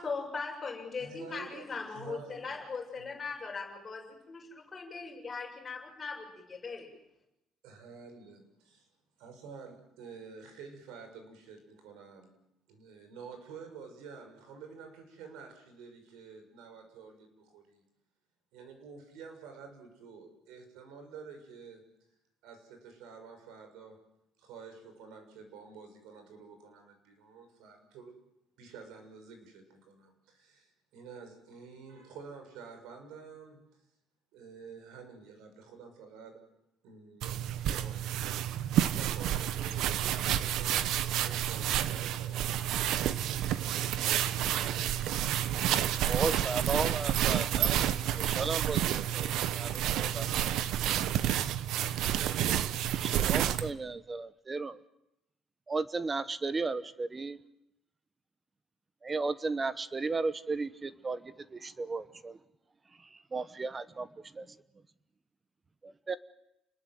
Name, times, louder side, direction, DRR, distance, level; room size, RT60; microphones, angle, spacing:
voice 1, 0.0-6.9, left 4 dB, 15° left, -1 dB, 6.9 m, -39 dB
voice 2, 1.0-2.6 3.0-3.2 7.6-8.9 9.2-12.3 12.7-17.8 18.5-21.8 22.4-24.0 24.4-28.2 28.6-33.6 34.3-36.4 36.8-43.0, right 5 dB, 85° right, 6 dB, 6.8 m, -49 dB
sound 1, 37.2-53.7, right 11 dB, 65° right, 1.1 m, -30 dB
voice 3, 46.0-47.8 48.1-50.9 53.0-54.8 55.7-57.4 59.0-62.4 63.0-64.6 65.8-66.2, right 3 dB, 15° right, 15 dB, 0.9 m, -35 dB
29.5 x 21.0 x 7.8 m, 0.86 s
cardioid pair, 170°, 0 cm